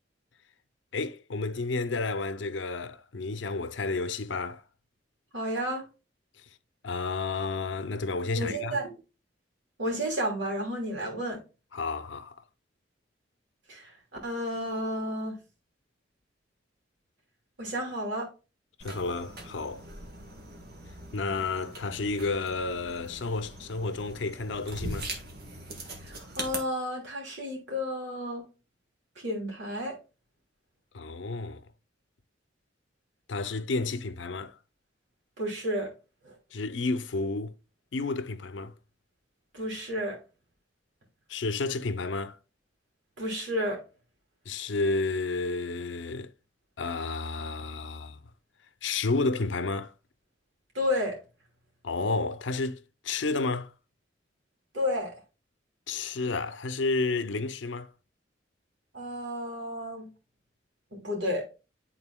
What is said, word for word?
诶，我们今天再来玩这个你想我猜的游戏吧。好呀，啊、那怎么样？我先你想一个。现在我先想吧，然后你来问。好好好。呃，我想好了，想好了。好，那它是一个生活生活中可以看到的东西吗？呃，它是一个品牌，哦，它是电器品牌吗？不是，是衣服衣物的品牌吗？不是，是奢侈品牌吗？不是，是呃食物的品牌吗？对，哦，它是吃的吗？对，吃啊，它是零食吗？呃，不对，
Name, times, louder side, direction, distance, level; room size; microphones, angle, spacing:
voice 1, 0.9-4.6 6.8-8.8 11.7-12.4 18.8-19.8 21.1-25.1 30.9-31.6 33.3-34.6 36.5-37.5 37.9-38.7 41.3-42.4 44.5-46.3 46.8-48.2 48.8-49.9 51.8-52.8 53.0-53.7 55.9-57.9, left 3 dB, 75° left, 0.6 m, -31 dB
voice 2, 5.3-5.9 8.4-8.9 9.8-11.4 13.7-13.9 14.2-15.4 17.6-18.3 26.0-28.4 29.2-30.0 35.4-35.9 36.2-36.3 39.5-40.2 43.2-43.8 50.7-51.2 54.7-55.2 58.9-60.1 60.9-61.5, equal, 75° right, 2.7 m, -31 dB
sound 1, 18.8-26.6, right 2 dB, 55° right, 1.5 m, -41 dB
11.0 x 3.9 x 2.2 m
head